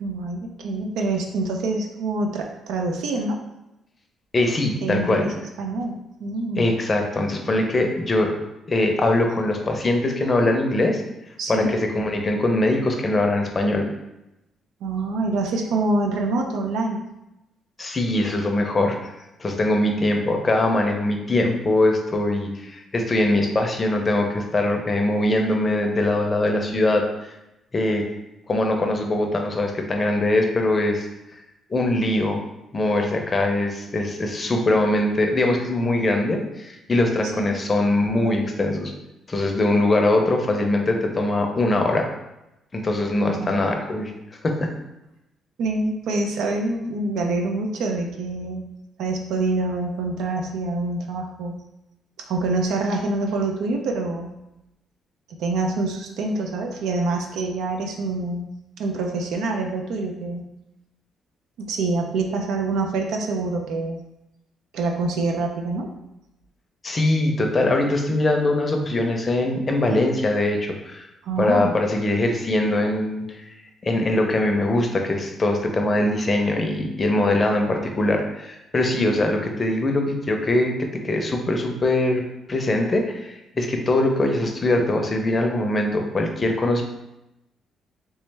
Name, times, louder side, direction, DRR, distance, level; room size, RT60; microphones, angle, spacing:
voice 1, 0.0-3.4 4.8-5.3 5.6-6.7 11.4-11.7 14.8-17.0 37.2-37.6 43.2-43.6 45.6-48.7 49.0-51.6 52.2-54.3 55.3-58.5 58.8-60.4 61.6-64.0 64.7-65.9 71.2-71.7, right 2 dB, 90° right, 2 dB, 0.5 m, -26 dB
voice 2, 4.3-5.3 6.6-8.3 8.7-11.0 11.5-13.9 17.8-19.1 19.4-27.4 27.7-28.0 28.5-31.1 31.7-32.4 32.7-38.9 39.3-42.1 42.7-44.1 44.4-44.7 66.8-71.1 71.4-73.6 73.8-82.2 82.5-86.8, left 2 dB, 25° left, 3 dB, 0.5 m, -22 dB
3.3 x 3.1 x 3.3 m, 0.91 s
cardioid pair, 145°, 0 cm